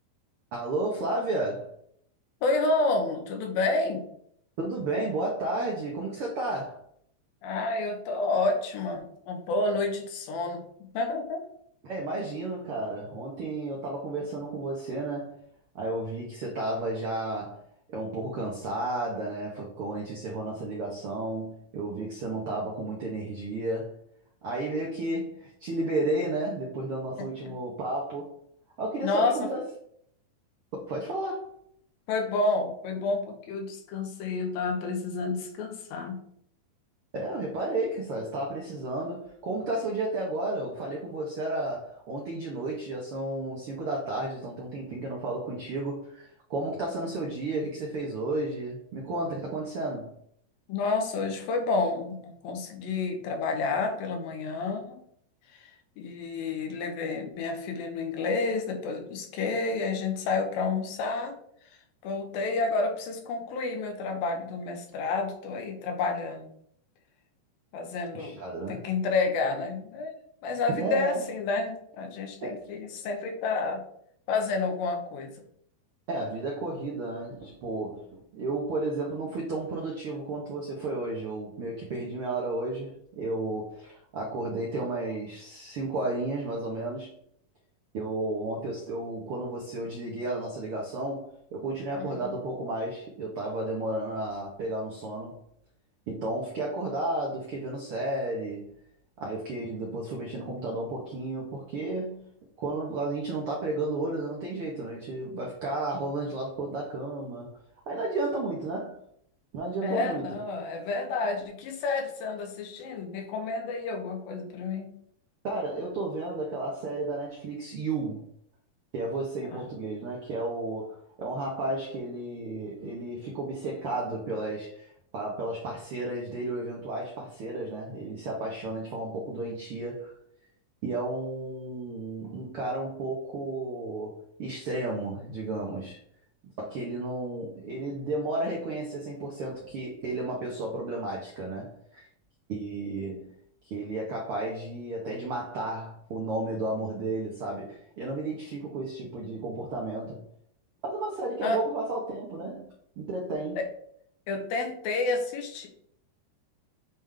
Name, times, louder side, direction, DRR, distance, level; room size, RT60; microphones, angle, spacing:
voice 1, 0.5-1.7 4.6-6.8 11.8-15.3 15.7-17.6 17.9-23.9 24.4-28.3 28.8-29.6 30.7-31.5 37.1-50.1 68.1-68.9 70.7-71.3 72.4-72.6 76.1-78.0 78.3-87.1 87.9-95.4 96.1-98.7 99.2-102.2 102.6-107.6 107.9-109.0 109.5-110.3 115.4-118.2 118.9-130.1 130.8-136.0 136.6-142.1 142.5-143.3 143.6-150.2 150.8-152.7 153.0-153.6, right 2 dB, 75° right, -2 dB, 1.2 m, -32 dB
voice 2, 2.4-4.1 7.4-10.7 10.9-11.4 27.5-27.6 29.0-29.5 32.1-36.2 50.7-55.0 55.5-55.7 56.0-61.3 62.0-66.5 67.7-68.4 68.7-70.1 70.4-73.8 74.3-75.3 92.0-92.2 109.8-114.9 119.5-119.6 151.4-151.6 153.6-153.7 154.3-155.7, left 3 dB, 85° left, 4 dB, 2.9 m, -30 dB
8.9 x 3.3 x 3.7 m, 0.68 s
omnidirectional pair, 4.1 m